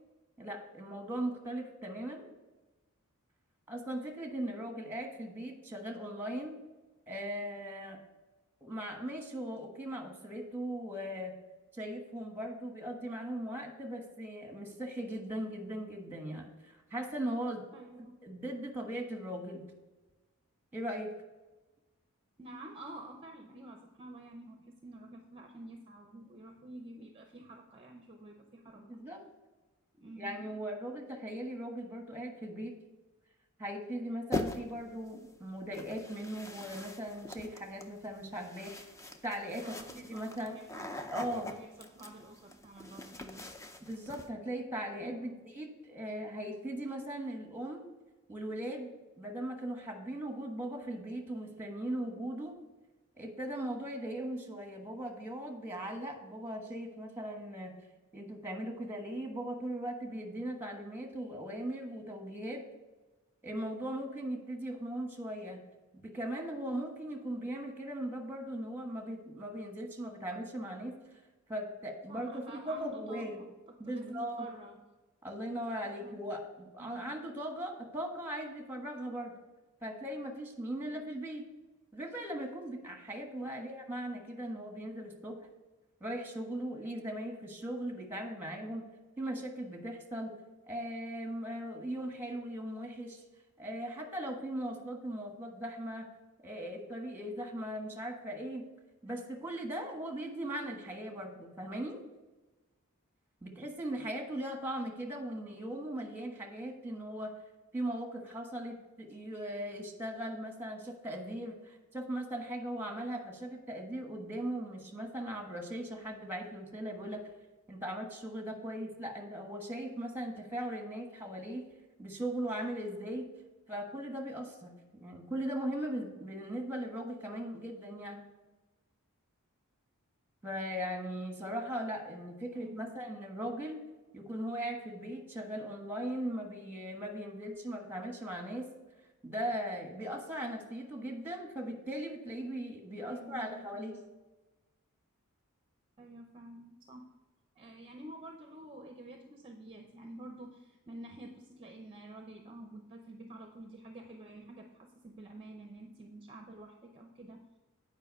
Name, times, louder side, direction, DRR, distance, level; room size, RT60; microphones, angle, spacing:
voice 1, 0.4-2.2 3.7-6.6 7.1-8.0 8.6-11.3 11.7-17.6 18.2-19.6 20.7-21.1 28.9-29.2 30.2-32.7 33.6-38.7 39.2-40.6 41.1-41.5 43.8-47.8 48.3-52.6 53.1-57.7 58.1-62.6 63.4-65.6 65.9-70.9 71.5-73.4 73.8-74.5 75.2-79.3 79.8-81.5 81.9-85.4 86.0-88.8 89.2-90.3 90.7-93.2 93.6-96.1 96.4-98.6 99.0-102.0 103.4-107.3 107.7-117.2 117.7-121.6 122.0-123.2 123.7-128.2 130.4-133.8 134.1-138.7 139.2-144.0, right 1 dB, 10° right, 3 dB, 1.3 m, -39 dB
voice 2, 17.7-18.2 22.4-28.8 29.9-30.5 39.6-41.0 41.4-43.4 45.0-45.4 72.1-73.5 73.8-74.8 75.8-76.2 76.8-77.1 83.5-83.6 132.5-132.9 143.0-143.8 146.0-147.1 147.6-157.4, right 1 dB, 25° right, 3 dB, 0.7 m, -49 dB
sound 1, 34.3-34.9 35.7-44.3, left 1 dB, 15° left, 0.5 m, -42 dB
9.0 x 4.9 x 5.3 m, 1.2 s
head